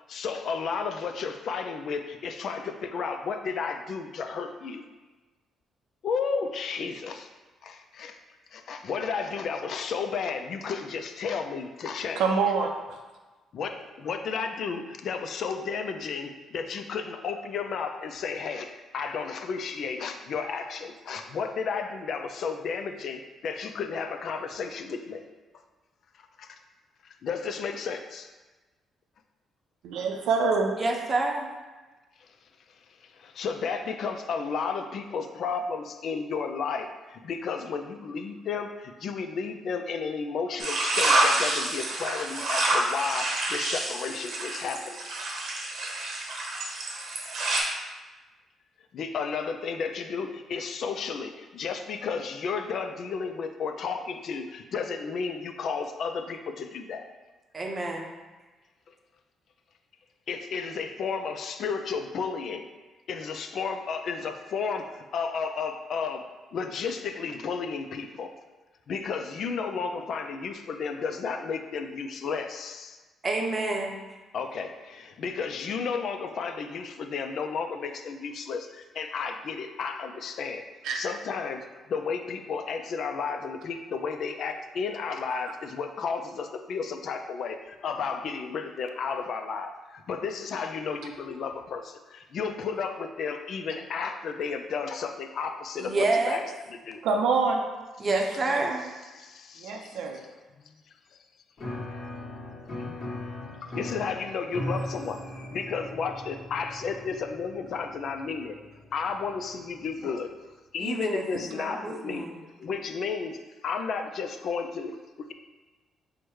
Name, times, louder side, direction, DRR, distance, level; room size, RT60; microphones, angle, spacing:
voice 1, 0.1-4.8 6.0-7.2 7.6-8.2 8.5-12.2 13.5-25.2 26.4-26.5 27.2-28.3 33.2-45.0 48.9-57.1 60.3-62.7 63.1-68.3 68.9-73.0 74.3-80.7 80.9-96.4 96.7-97.0 99.2-100.0 103.6-105.2 105.5-108.5 108.9-110.3 110.7-112.3 112.6-113.4 113.6-115.3, left 5 dB, 65° left, 7 dB, 0.3 m, -33 dB
voice 2, 12.2-12.7 29.8-30.7 80.8-81.0 97.0-97.6 98.0-98.7 99.6-100.2, right 4 dB, 85° right, 2 dB, 0.5 m, -26 dB
voice 3, 30.8-31.5 57.5-58.1 73.2-74.0 95.8-96.4 98.0-98.8 99.9-100.0 110.8-112.3, right 2 dB, 35° right, 1 dB, 0.7 m, -28 dB
sound 1, 40.6-47.6, right 2 dB, 65° right, 0.8 m, -28 dB
Piano, 101.6-110.1, left 1 dB, 45° left, 1.0 m, -39 dB
4.6 x 2.1 x 4.5 m, 1.2 s
cardioid pair, 90°, 0 cm